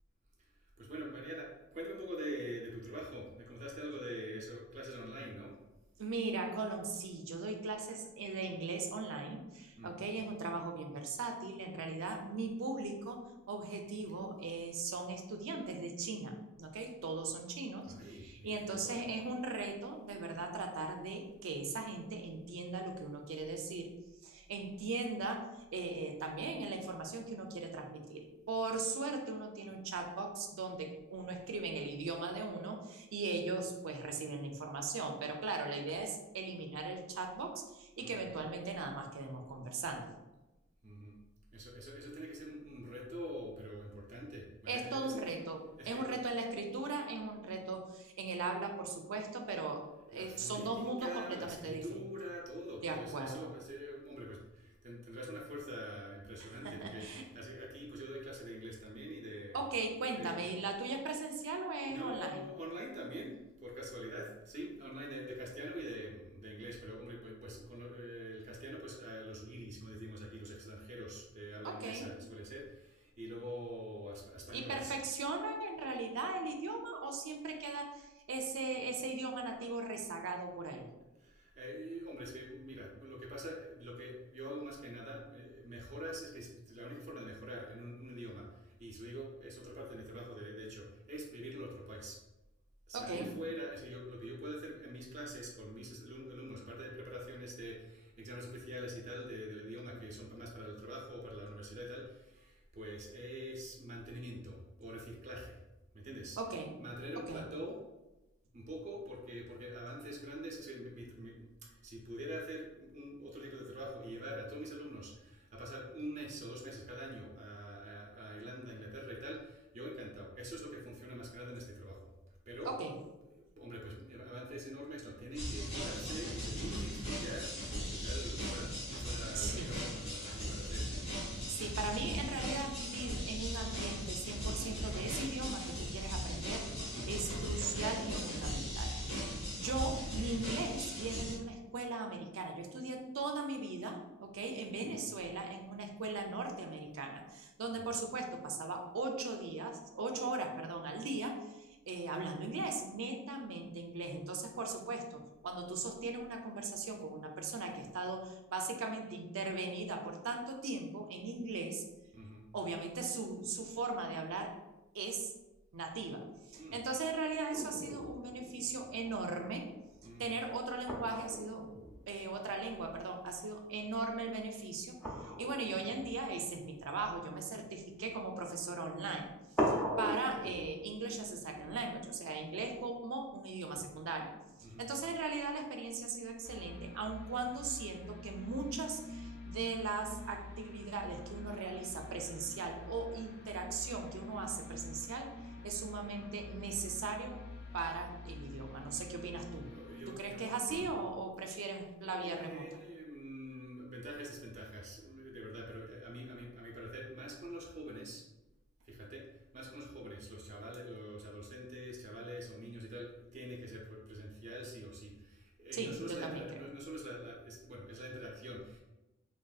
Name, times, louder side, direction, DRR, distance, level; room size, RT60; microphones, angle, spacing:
voice 1, 0.8-5.6 9.8-9.9 17.9-19.0 38.0-38.1 40.8-41.2 41.5-45.2 45.8-46.3 50.1-59.6 60.2-60.5 61.8-74.9 81.2-92.2 92.9-105.6 105.9-106.4 106.8-107.8 108.5-122.0 122.5-122.7 123.3-130.9 136.9-137.1 139.3-139.5 144.8-145.0 147.7-147.8 162.1-162.4 166.6-166.8 170.0-170.2 179.6-179.8 184.6-184.8 199.7-200.8 202.0-208.2 208.8-218.8, equal, 35° right, -1 dB, 0.6 m, -46 dB
voice 2, 6.0-23.9 24.2-40.1 44.7-51.8 52.8-53.5 56.4-57.3 59.5-62.4 71.6-72.2 74.5-80.9 92.9-93.3 106.4-106.7 107.3-107.5 122.6-122.9 129.4-129.7 131.5-161.8 162.5-164.6 164.9-165.3 165.7-169.7 170.2-171.7 172.1-179.3 179.6-184.3 184.6-195.3 195.6-197.4 197.7-199.7 200.1-202.7 215.7-216.6, right 3 dB, 80° right, 5 dB, 0.4 m, -39 dB
sound 1, 125.3-141.4, equal, 30° left, 0.9 m, -39 dB
sound 2, 167.5-173.4 173.7-174.1 175.0-178.2 179.1-179.2 179.6-182.8 183.8-184.7, equal, 5° left, 0.6 m, -41 dB
sound 3, 186.4-200.0, left 2 dB, 55° left, 0.5 m, -48 dB
3.3 x 2.5 x 2.3 m, 0.99 s
head